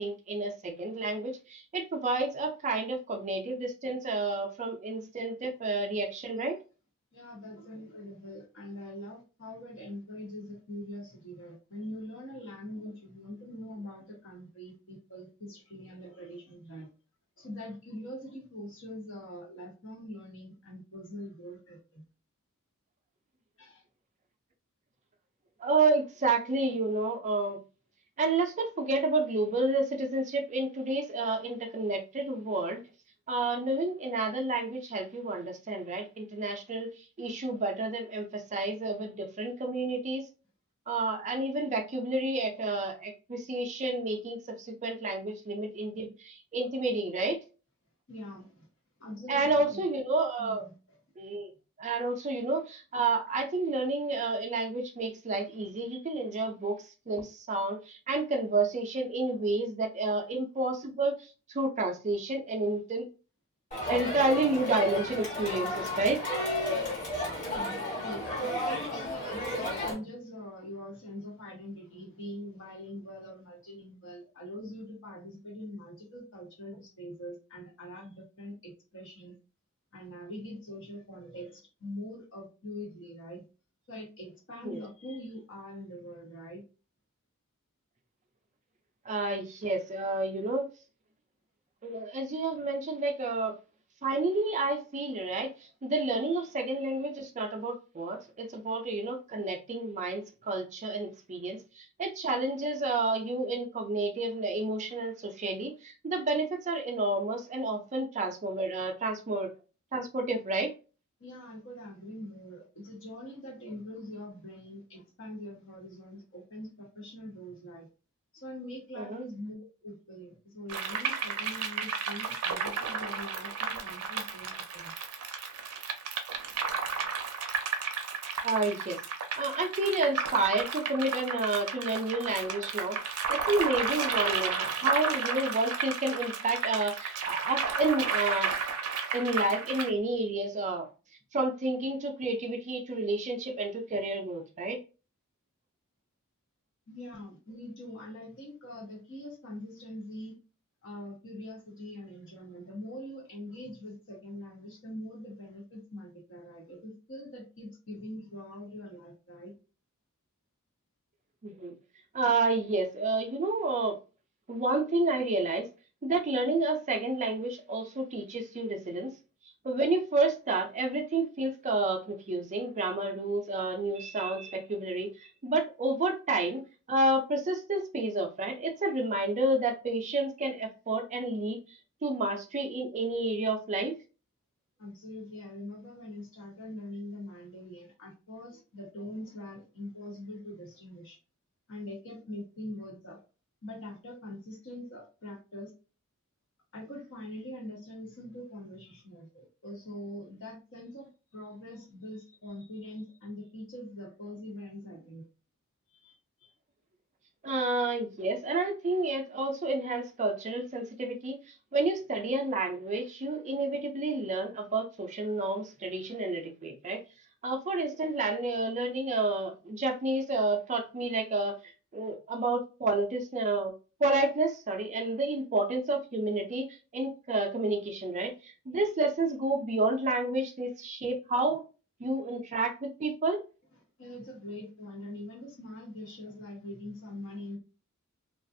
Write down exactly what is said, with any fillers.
think in a second language. It provides a kind of cognitive distance uh, from instinctive uh, reaction, right? Yeah, that's incredible. And I love how it encourages a curiosity, right? When you learn a language, you want to know about the country, people, history, and the traditions, right? So that curiosity fosters uh, lifelong learning and personal growth, I think. Uh, exactly, you know. Uh, and let's not forget about global citizenship in today's uh, interconnected world. Uh, knowing another language help you understand, right? International issue better than emphasize uh, with different communities. Uh, and even vocabulary ac- uh, acquisition making subsequent language limit inti- intimidating, right? Yeah, and also absolutely. you know uh, Mhm. mm, and also you know uh, I think learning uh, a language makes life easy. You can enjoy books, films, sound, and conversation in ways that uh, impossible through translation and in entirely new dimension experiences, right? Exactly. Speaking itself changes uh, your sense of identity. Being bilingual or multilingual allows you to participate in multiple cultural spaces and adapt different expressions and navigate social context more uh, fluidly, right? So it expands Yes. uh, who you are in the world, right? Uh, yes, uh, you know, Uh, as you have mentioned, like uh, finally I feel right, the learning of second language is not about words. It's about you know connecting minds, culture, and experience. It challenges uh, you in cognitive, uh, emotional, and socially. The benefits are enormous and often transform uh, transmor transportive, right? Yeah, I could agree more. It's a journey that improves your brain, expands your horizons, opens professional doors, right? So, and make life Mm-hmm. is more fulfilling. So, learning a second language changes everything your life in a powerful way, I think. Uh, yes. Uh, I feel inspired to commit and uh, to learn new language now. It's amazing one uh, how you know one skill can impact uh, us in uh, in life in many areas, uh, from thinking to creativity to relationship and to career growth, right? Yeah, me too. And I think uh, the key is consistency, uh, curiosity, and enjoyment. The more you engage with second language, the more the benefits multiply, right? It's a skill that keeps giving throughout your life, right? Mhm. Uh, yes, uh, you know, uh, one thing I realized that learning a second language also teaches you resilience. When you first start, everything feels uh, confusing, grammar rules, uh, new sounds, vocabulary. But over time, uh, persistence pays off, right? It's a reminder that patience can effort and lead to mastery in any area of life. Absolutely. I remember when I started learning the Mandarin, at first the tones were impossible to distinguish, and I kept mixing words up. But after consistent uh, practice, I could finally understand a simple conversation also. Uh, So that sense of progress builds confidence and the teaches the perseverance, I think. Uh, yes, and I think it also enhances cultural sensitivity. When you study a language, you inevitably learn about social norms, tradition, and etiquette, right? Uh, for instance, learn, uh, learning uh, Japanese uh, taught me like uh, uh, about politics, uh, politeness, sorry, and the importance of humanity in uh, communication, right? These lessons go beyond language; they shape how you interact with people. Yeah, that's a great point. And even the small gestures like greeting someone in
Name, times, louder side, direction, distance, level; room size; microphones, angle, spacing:
voice 1, 0.0-6.6 25.6-27.6 28.2-32.8 33.3-36.9 37.2-40.3 40.9-47.4 49.3-50.6 51.2-51.5 51.8-61.1 61.5-63.1 63.9-66.2 84.6-84.8 89.1-90.7 91.8-93.6 94.0-95.5 95.8-109.5 109.9-110.7 119.0-119.2 128.4-129.0 129.4-138.5 139.1-140.9 141.3-144.8 161.4-161.7 162.1-164.0 164.5-165.7 166.0-169.1 169.6-176.6 176.9-181.6 182.0-183.9 207.4-217.0 217.4-223.7 224.0-226.7 226.9-231.6 232.0-233.4, right 2 dB, 35° right, 0.4 m, -30 dB
voice 2, 7.1-16.9 17.4-22.0 23.6-23.8 48.1-48.7 49.0-49.9 50.4-51.0 67.4-79.3 79.9-83.5 83.9-86.6 111.2-117.9 118.3-124.9 146.9-150.3 150.8-159.5 184.8-191.2 191.7-193.2 193.6-195.7 196.7-205.2 205.9-206.5 234.0-237.6, left 1 dB, 60° left, 1.2 m, -43 dB
Crowd, 63.7-69.9, left 1 dB, 35° left, 1.3 m, -33 dB
sound 1, 120.7-139.9, right 6 dB, 90° right, 0.5 m, -33 dB
2.4 x 2.4 x 2.6 m
head